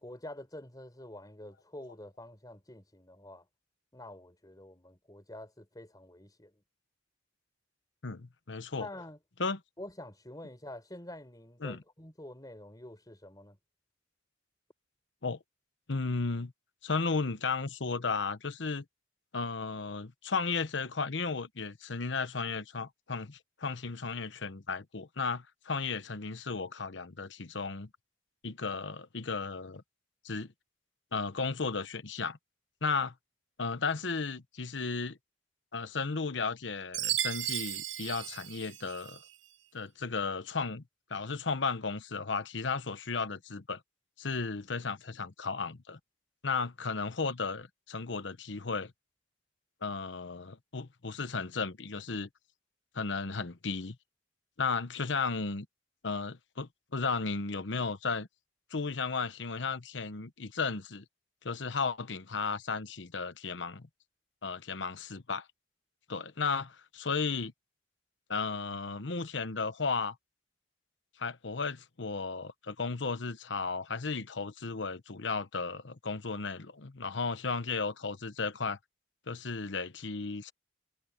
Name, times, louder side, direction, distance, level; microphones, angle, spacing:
voice 1, 0.0-3.5 3.9-6.5 8.8-9.2 9.8-13.6, left 1 dB, 20° left, 4.6 m, -47 dB
voice 2, 8.0-8.9 9.4-9.6 11.6-11.8 15.2-15.4 15.9-16.5 16.8-18.8 19.3-27.9 28.4-29.8 30.2-30.5 31.1-32.4 32.8-33.1 33.6-35.2 35.7-39.2 39.7-40.8 41.1-43.8 44.2-46.0 46.4-48.9 49.8-52.3 52.9-54.0 54.6-55.7 56.0-58.3 58.7-61.0 61.4-63.9 64.4-65.5 66.1-67.5 68.3-70.1 71.2-78.8 79.3-80.5, left 4 dB, 75° left, 1.1 m, -34 dB
Chime, 36.9-39.3, right 12 dB, 85° right, 1.1 m, -35 dB
head